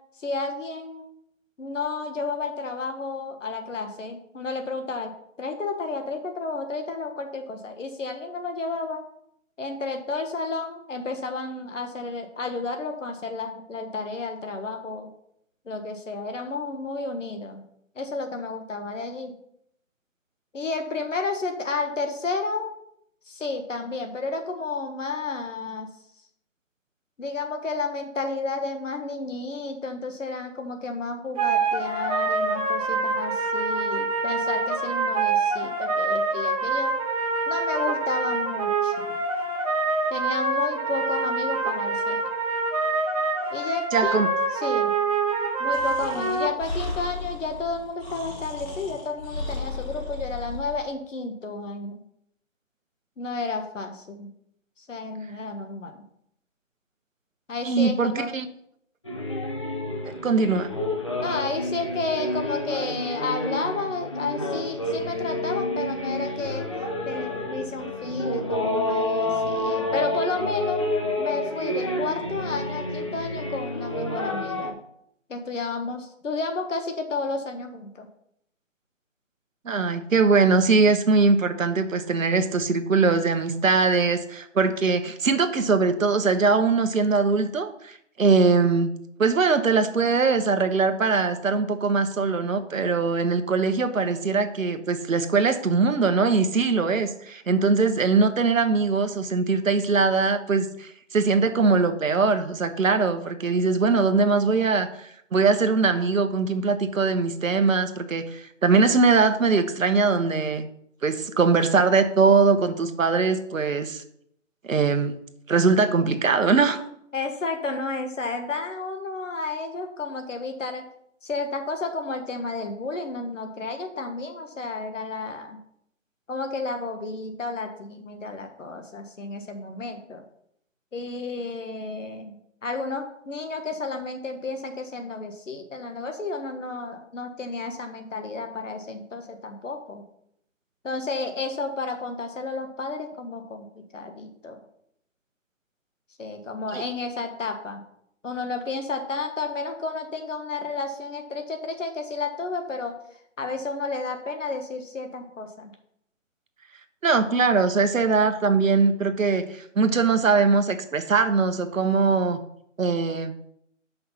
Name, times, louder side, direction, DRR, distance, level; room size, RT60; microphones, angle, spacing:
voice 1, 0.2-1.1 1.6-9.0 9.6-15.1 15.6-17.6 17.9-19.4 20.5-22.7 23.3-25.9 27.2-36.9 37.5-39.2 40.1-42.3 43.5-44.2 44.5-44.9 45.6-52.0 53.2-54.3 54.8-56.0 57.5-58.3 61.2-66.7 67.0-70.8 71.2-74.8 75.3-78.1 117.1-120.8 121.2-125.6 126.3-130.2 130.9-132.4 132.6-140.0 140.8-144.6 146.2-147.8 148.2-153.0 153.4-155.7, left 3 dB, 70° left, 5 dB, 1.5 m, -32 dB
sound 1, 31.4-46.5, right 3 dB, 30° right, 1.0 m, -25 dB
voice 2, 43.9-44.3 57.6-58.5 60.2-60.7 79.6-88.9 89.2-110.7 111.0-114.0 114.6-115.2 115.5-116.8 146.7-146.8 157.0-162.4 162.8-163.3, right 4 dB, 85° right, 8 dB, 1.1 m, -21 dB
Breathing, 45.7-50.8, left 3 dB, 55° left, 2.9 m, -34 dB
sound 2, 59.0-74.7, left 1 dB, 25° left, 0.7 m, -29 dB
5.9 x 5.6 x 5.5 m, 0.72 s
hypercardioid pair, 165°, 39 cm